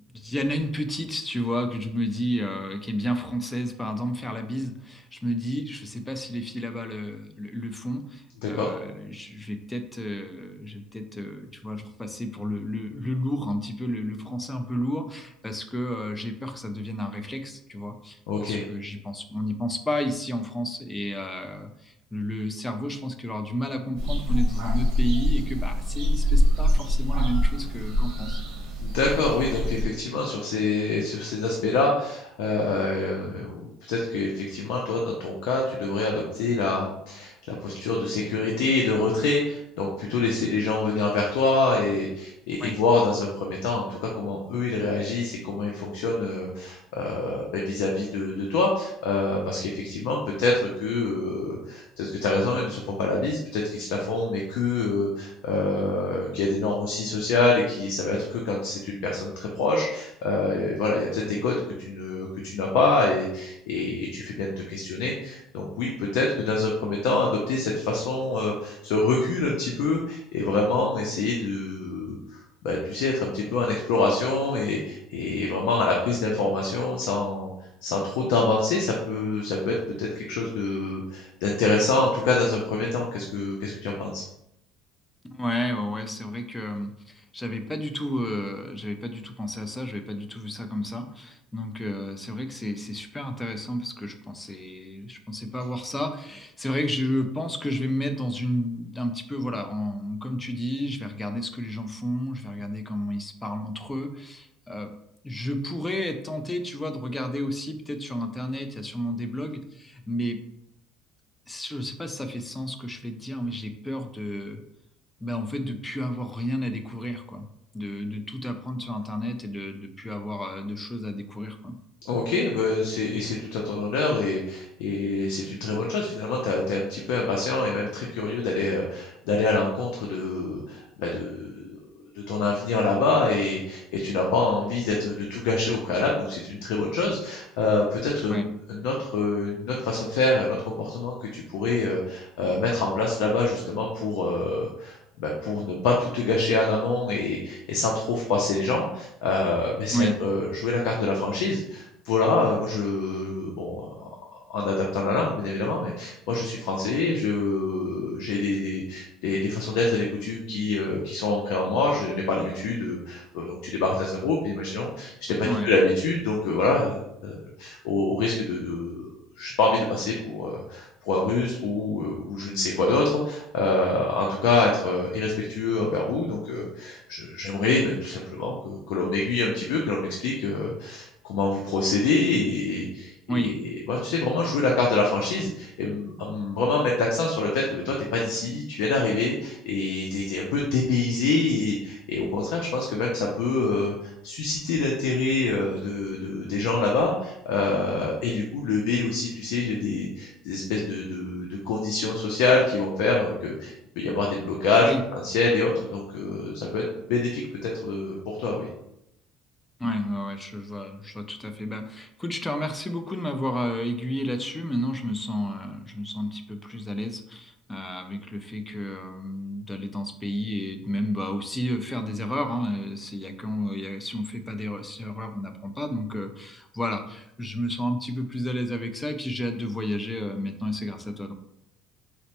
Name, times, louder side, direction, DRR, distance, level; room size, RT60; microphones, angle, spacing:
voice 1, 0.1-28.4 42.6-42.8 85.2-104.9 105.2-110.4 111.5-114.6 115.2-117.5 117.7-121.8 138.3-138.5 149.9-150.1 165.4-165.7 183.3-183.5 204.8-205.0 209.8-231.3, left 1 dB, 10° left, 6 dB, 0.3 m, -31 dB
voice 2, 18.3-18.6 28.8-72.2 72.6-77.5 77.8-84.2 122.1-131.8 132.1-154.1 154.5-165.1 165.4-169.1 169.4-183.5 183.9-206.8 207.1-208.7, left 3 dB, 90° left, 0 dB, 0.5 m, -26 dB
sound 1, 24.0-29.8, equal, 75° right, 0.7 m, -24 dB
4.2 x 2.1 x 2.8 m, 0.80 s
cardioid pair, 125°, 0 cm